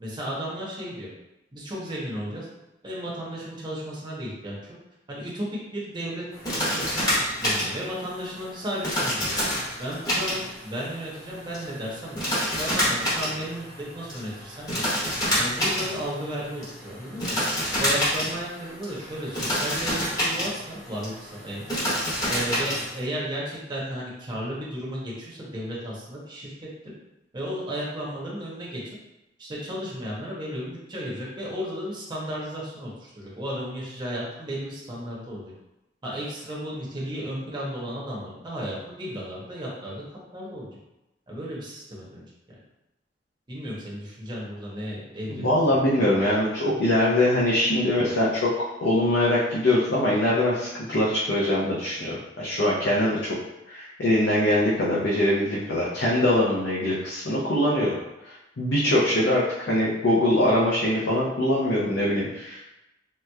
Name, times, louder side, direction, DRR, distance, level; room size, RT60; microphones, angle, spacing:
voice 1, 0.0-1.1 1.5-2.5 2.8-4.7 5.1-7.1 7.4-9.3 9.8-12.2 12.6-14.9 15.4-17.4 17.8-21.7 22.3-26.9 27.3-28.8 29.4-35.5 36.0-40.0 40.3-40.7 41.3-42.3 43.5-45.5 46.0-46.1, equal, 25° right, -5 dB, 0.7 m, -34 dB
sound 1, 6.3-23.0, equal, 20° left, 0.9 m, -28 dB
voice 2, 45.3-48.5 48.8-53.4 53.7-57.9 58.2-62.7, left 1 dB, 70° left, -6 dB, 0.5 m, -23 dB
3.3 x 2.9 x 2.2 m, 0.94 s
head